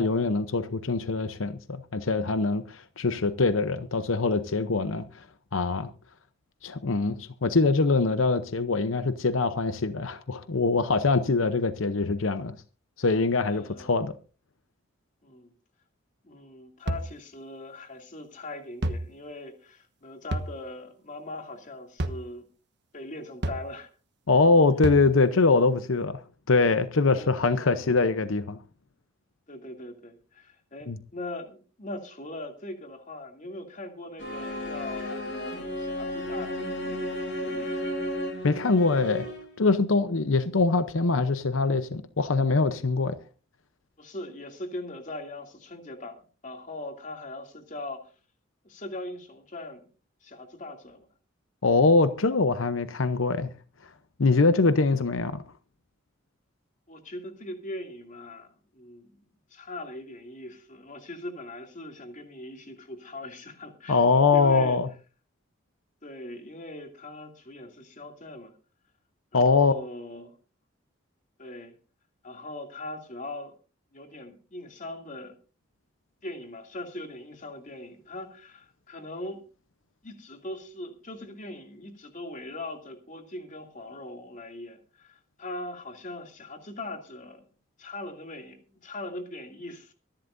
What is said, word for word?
永远能做出正确的选择，而且他能支持对的人，到最后的结果呢，啊，嗯，我记得这个哪吒的结果应该是皆大欢喜的，我我我好像记得这个结局是这样的，所以应该还是不错的。嗯嗯，他其实还是差一点点，因为哪吒的妈妈好像是被炼成丹了。哦，对对对，这个我都不记得了，对，这个是很可惜的一个地方。对对对对，哎，那那除了这个的话，你有没有看过那个叫《侠之大圣》？没看过哎，这个是动也是动画片吗？还是其他类型的？我好像没有听过哎。不是，也是跟哪吒一样是春节档，然后它好像是叫《射雕英雄传：侠之大者》。哦，这个我还没看过哎，你觉得这个电影怎么样？我觉得这个电影吧，嗯，差了一点意思。我其实本来是想跟你一起吐槽一下，哦，因为对，因为他主演是肖战嘛，然哦，后对，然后他主要有点硬伤的电影嘛，算是有点硬伤的电影。他可能一直都是，就这个电影一直都围绕着郭靖跟黄蓉来演。他好像侠之大者差了那么一差了那么点意思。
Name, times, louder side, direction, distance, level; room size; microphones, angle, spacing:
voice 1, 0.0-5.2 5.5-5.9 6.6-12.6 13.0-14.1 24.3-26.2 26.5-28.6 30.9-31.0 38.4-39.3 39.6-43.2 51.6-53.5 54.2-55.4 63.9-64.9 69.3-69.7, left 3 dB, 90° left, 0.8 m, -23 dB
voice 2, 13.5-13.9 15.2-15.5 16.2-22.4 22.9-23.9 27.2-27.8 29.5-37.8 44.0-48.1 48.6-49.8 50.2-51.1 54.7-54.9 56.9-59.1 59.5-64.8 66.0-68.5 69.3-70.3 71.4-71.7 72.2-73.5 73.9-75.3 76.2-79.4 80.0-87.4 87.8-89.9, left 2 dB, 40° left, 2.7 m, -40 dB
sound 1, 16.9-17.1 18.8-19.1 20.3-20.5 22.0-22.2 23.4-23.7 24.8-25.1, right 1 dB, 60° right, 1.3 m, -29 dB
sound 2, 34.2-39.6, equal, 65° left, 7.1 m, -33 dB
24.5 x 11.5 x 2.6 m
head